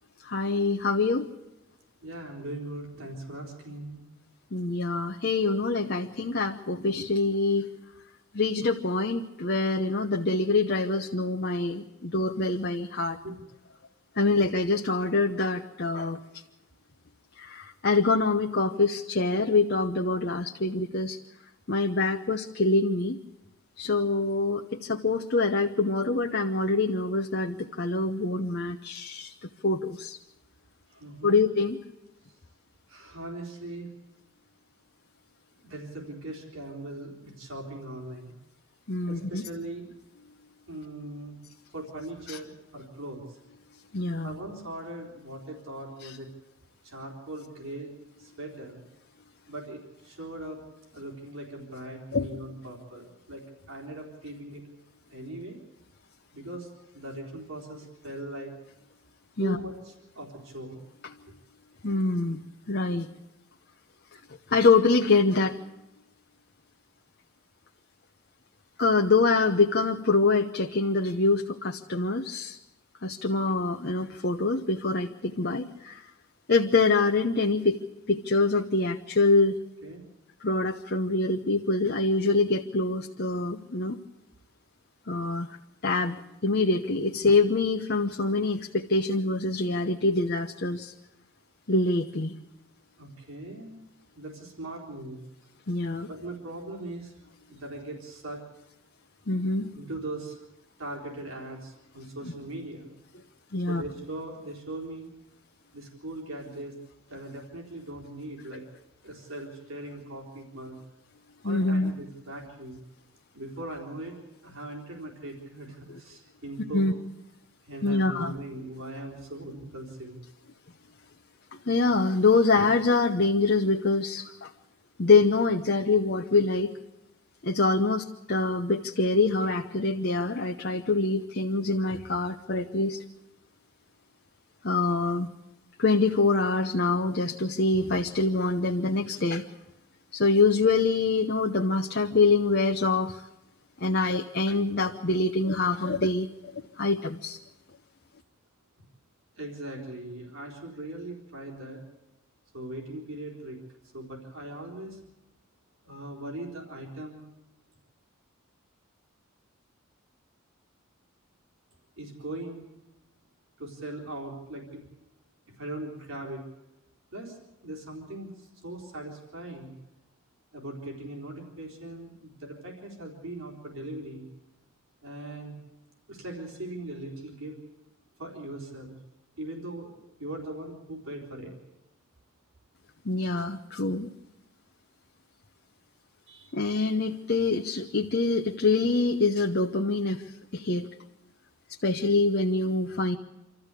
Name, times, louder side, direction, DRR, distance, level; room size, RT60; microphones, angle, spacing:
voice 1, 0.2-1.3 4.5-7.7 8.3-13.2 14.2-16.2 17.4-21.2 21.7-23.2 23.8-29.3 29.6-30.2 31.2-31.8 38.9-39.5 42.3-42.4 43.9-44.3 46.0-46.1 52.1-52.3 59.4-59.6 61.0-61.1 61.8-62.4 62.7-63.1 64.5-65.6 68.8-72.6 73.0-76.0 76.5-77.8 78.1-79.6 80.4-84.0 85.1-85.5 85.8-86.2 86.4-90.9 91.7-92.3 95.7-96.1 99.3-99.7 102.2-102.3 103.5-103.8 111.4-111.9 115.9-116.0 116.7-116.9 117.8-118.3 121.7-124.5 125.0-126.7 127.4-133.0 134.6-135.3 135.8-139.5 140.1-143.2 143.8-147.4 183.0-184.1 186.5-190.9 191.8-193.2, left 3 dB, 50° left, 3 dB, 0.9 m, -25 dB
voice 2, 2.0-4.0 13.2-13.3 30.9-31.4 32.9-33.9 35.6-38.3 39.1-39.9 40.7-41.4 41.7-43.4 44.2-46.3 46.8-47.9 48.2-48.8 49.5-50.6 50.9-54.6 55.1-55.6 56.3-58.5 59.4-60.8 79.8-80.1 93.0-93.8 94.1-95.2 96.1-97.1 97.5-98.4 99.8-100.4 100.8-102.9 103.7-105.1 105.7-106.7 107.1-108.7 109.0-110.8 111.4-112.8 113.3-114.2 114.4-116.9 117.6-120.2 149.4-151.8 152.5-153.6 153.9-155.0 155.8-157.2 162.0-162.7 163.6-164.8 165.6-166.4 167.1-167.4 167.6-169.7 170.5-174.2 175.0-175.6 176.1-177.6 178.2-179.0 179.4-179.9 180.2-181.5 186.3-186.5, right 1 dB, 75° right, 0 dB, 4.0 m, -40 dB
27.0 x 14.0 x 8.3 m, 0.95 s
head